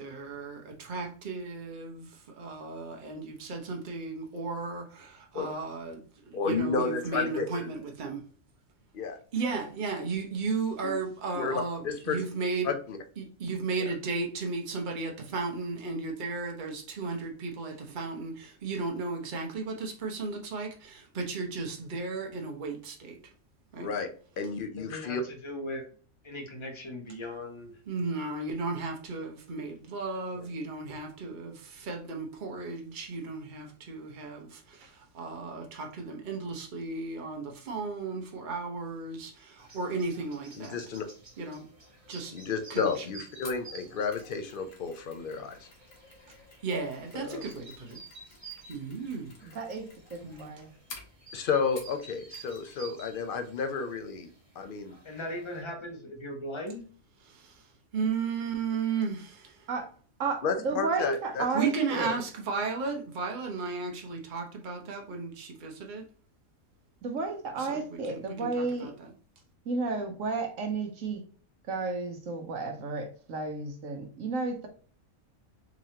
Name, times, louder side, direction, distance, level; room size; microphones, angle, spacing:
voice 1, 0.0-8.3 9.3-12.7 13.2-23.3 23.7-23.9 27.9-40.8 41.4-41.7 42.1-42.4 42.7-43.1 46.3-48.0 48.7-49.4 50.2-50.5 57.2-59.7 61.5-66.1 67.6-69.2, right 4 dB, 40° right, 0.8 m, -35 dB
voice 2, 6.3-7.5 8.9-9.2 10.8-10.9 11.4-11.5 11.8-12.2 12.7-12.8 23.8-24.1 24.4-25.2 40.6-41.1 42.3-45.7 47.2-47.4 51.3-54.3 54.6-55.0 60.4-61.5, left 5 dB, 60° left, 0.5 m, -31 dB
voice 3, 24.8-25.9 26.2-27.7 30.3-30.4 55.0-56.9, left 1 dB, 25° left, 0.8 m, -39 dB
sound 1, 39.6-55.6, right 3 dB, 25° right, 1.2 m, -52 dB
Mechanisms, 43.4-52.0 52.3-52.8 53.0-53.2, left 3 dB, 85° left, 1.4 m, -52 dB
voice 4, 49.5-50.7 59.7-59.9 60.2-62.1 67.0-68.9 69.7-71.2 71.7-74.7, right 3 dB, 65° right, 1.2 m, -32 dB
4.0 x 3.0 x 2.7 m
omnidirectional pair, 1.5 m